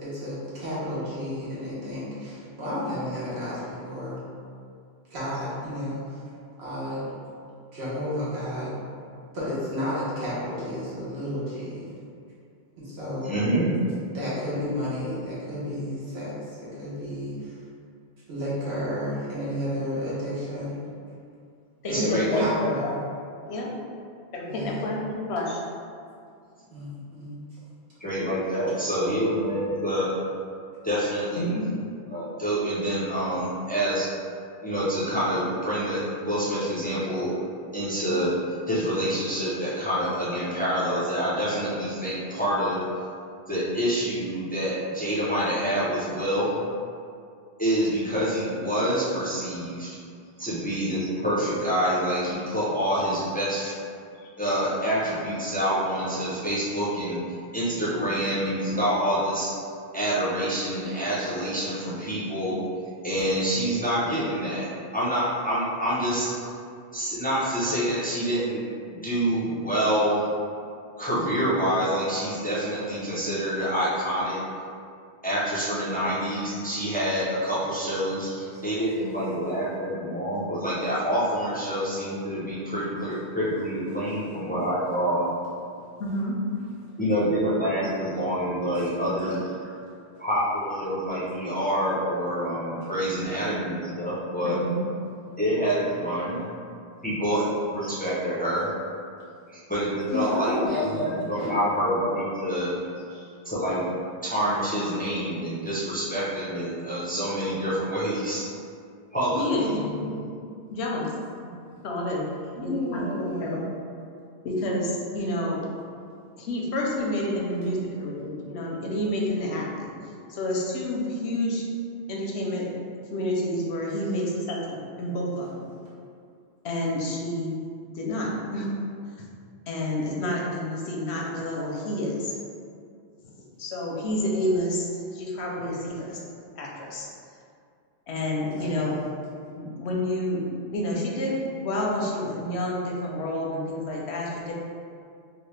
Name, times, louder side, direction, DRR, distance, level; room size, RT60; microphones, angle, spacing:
voice 1, 0.0-4.2 5.1-6.2 6.6-7.0 7.7-8.7 9.3-11.9 12.8-13.4 14.1-17.6 18.3-20.8 21.8-23.0 24.4-24.9 26.7-27.4 29.0-29.1 78.3-78.6 86.8-86.9 88.7-88.8 89.2-89.3 89.6-89.8 90.2-90.3 100.1-101.5 103.1-103.3 109.4-110.0 112.5-113.6 138.6-139.1, left 1 dB, 80° right, -9 dB, 1.3 m, -32 dB
voice 2, 13.2-13.7 21.9-22.7 28.0-30.1 30.8-31.6 32.1-34.1 34.6-37.3 37.7-38.3 38.7-42.8 43.5-46.5 47.6-49.9 50.4-53.7 54.4-57.2 57.5-59.5 59.9-62.6 63.0-64.7 64.9-66.5 66.9-68.7 68.9-70.3 71.0-74.4 75.2-85.2 87.0-89.4 90.2-94.6 95.4-96.4 97.0-98.7 99.5-100.5 100.8-102.7 103.4-103.9 104.2-108.4 109.1-109.7, equal, 15° left, -9 dB, 0.4 m, -27 dB
voice 3, 21.8-22.5 22.8-22.9 23.5-23.7 24.3-25.6 31.4-31.7 54.2-54.3 86.0-86.3 94.4-94.8 109.3-110.0 110.4-111.1 111.8-112.2 112.6-113.6 114.4-115.6 116.4-119.9 120.3-121.7 122.1-122.7 123.1-124.6 125.0-125.7 126.6-127.5 127.9-128.7 129.7-132.3 133.6-134.9 135.1-136.2 136.6-137.1 138.1-139.0 139.5-140.4 140.7-144.5, left 1 dB, 90° left, -2 dB, 0.9 m, -29 dB
3.1 x 2.3 x 3.1 m, 2.3 s
omnidirectional pair, 1.1 m